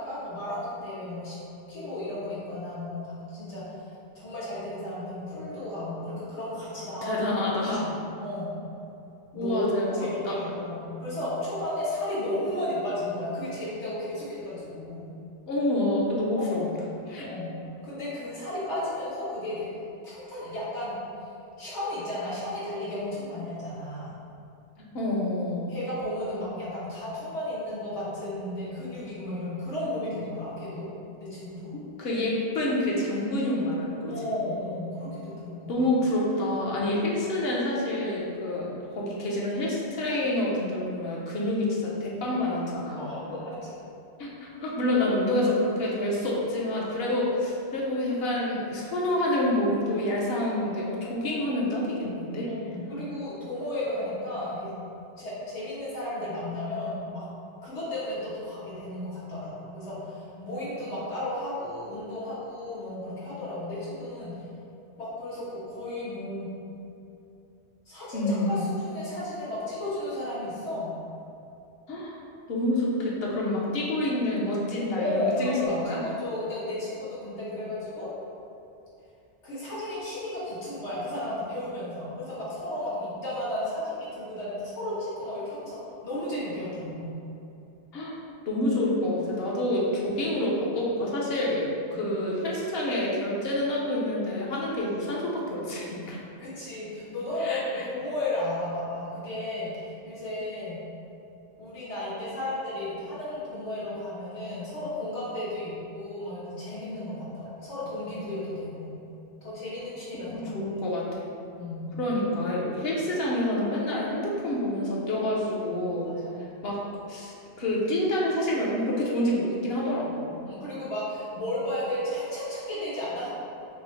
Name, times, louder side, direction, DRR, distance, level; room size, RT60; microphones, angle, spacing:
voice 1, 0.0-1.3 1.7-3.9 4.1-7.3 7.6-7.9 8.2-8.5 9.3-15.1 16.3-16.7 17.2-17.5 17.8-19.7 20.0-21.0 21.6-24.1 25.7-30.9 31.2-31.7 34.1-35.8 43.0-43.8 52.5-54.8 55.2-57.2 57.6-64.3 65.0-66.5 67.9-70.9 74.9-78.1 79.4-85.8 86.0-87.1 91.9-92.0 96.4-100.8 101.6-108.9 109.4-110.5 111.6-111.8 116.0-116.4 120.4-123.3, left 1 dB, 85° left, -10 dB, 1.6 m, -33 dB
voice 2, 7.0-7.8 9.3-10.3 15.5-16.6 17.1-17.2 24.8-25.7 31.7-34.1 35.7-38.7 39.0-43.1 44.2-52.5 68.1-68.6 71.9-72.2 72.5-76.0 87.9-88.1 88.5-96.2 97.4-97.6 110.3-111.0 112.0-116.0 116.6-116.8 117.1-120.3, left 1 dB, 65° left, -4 dB, 0.9 m, -27 dB
5.7 x 2.0 x 3.1 m, 2.7 s
omnidirectional pair, 1.1 m